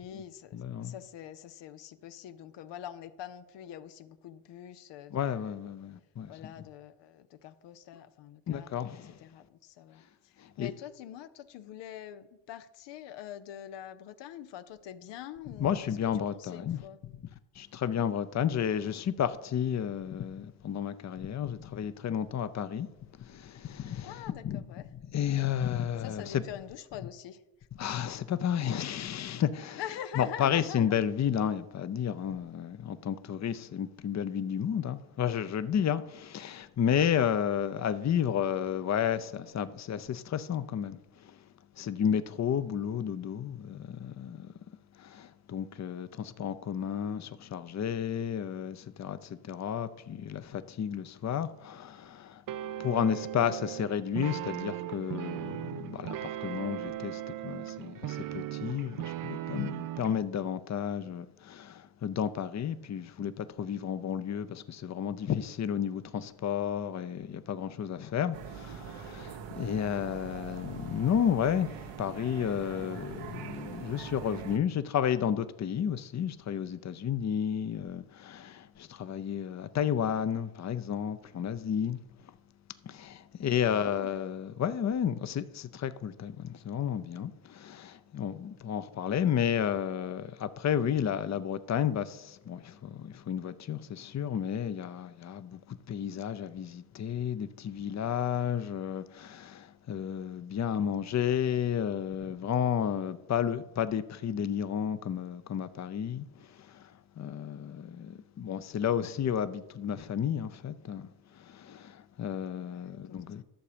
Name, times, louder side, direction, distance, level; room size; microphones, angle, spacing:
voice 1, 0.0-5.6 6.3-16.0 16.3-17.0 24.0-24.9 26.0-27.4 29.8-30.9 83.6-84.2 112.7-113.4, left 10 dB, 80° left, 0.6 m, -45 dB
voice 2, 0.5-0.9 5.1-6.3 8.5-9.2 10.4-10.7 15.6-17.1 17.6-22.9 23.2-24.6 24.9-26.4 27.8-29.8 30.2-41.4 41.8-44.5 44.9-52.4 52.8-82.0 82.8-113.4, left 9 dB, 40° left, 0.6 m, -32 dB
sound 1, 52.5-60.2, right 13 dB, 50° right, 0.5 m, -38 dB
sound 2, 68.3-74.6, right 7 dB, 85° right, 1.0 m, -43 dB
11.5 x 6.8 x 5.1 m
supercardioid pair, 65°, 42 cm